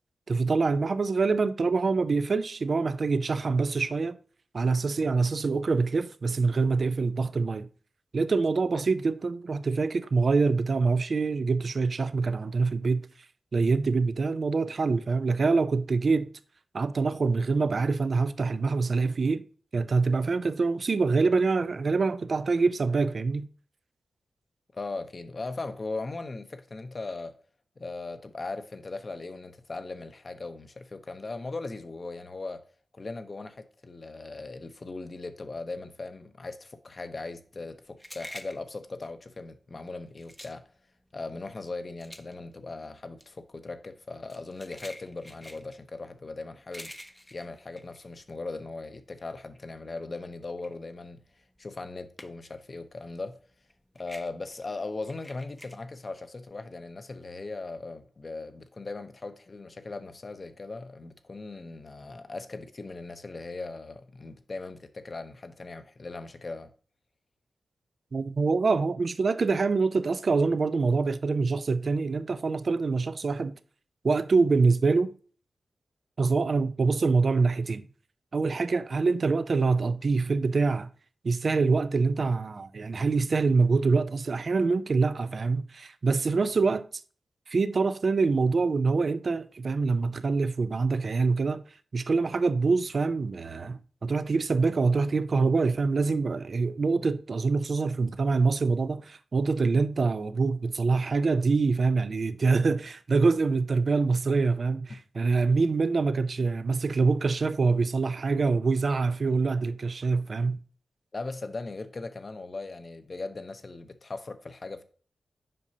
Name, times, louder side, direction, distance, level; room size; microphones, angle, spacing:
voice 1, 0.3-4.2 4.5-7.7 8.1-13.1 13.5-16.3 16.7-19.4 19.7-23.5 68.1-73.5 74.0-75.1 76.2-77.8 78.3-80.9 81.2-86.8 87.5-91.6 91.9-110.6, right 4 dB, 60° right, 0.5 m, -25 dB
voice 2, 24.7-27.3 27.8-32.6 32.9-40.6 41.1-46.9 47.3-51.2 51.6-53.4 53.9-66.7 104.9-105.0 111.1-114.8, left 3 dB, 45° left, 0.8 m, -39 dB
Pill bottle, 37.5-48.9 49.2-52.7 52.9-55.8, left 1 dB, 10° left, 0.7 m, -48 dB
7.6 x 5.3 x 2.8 m
cardioid pair, 55°, 0 cm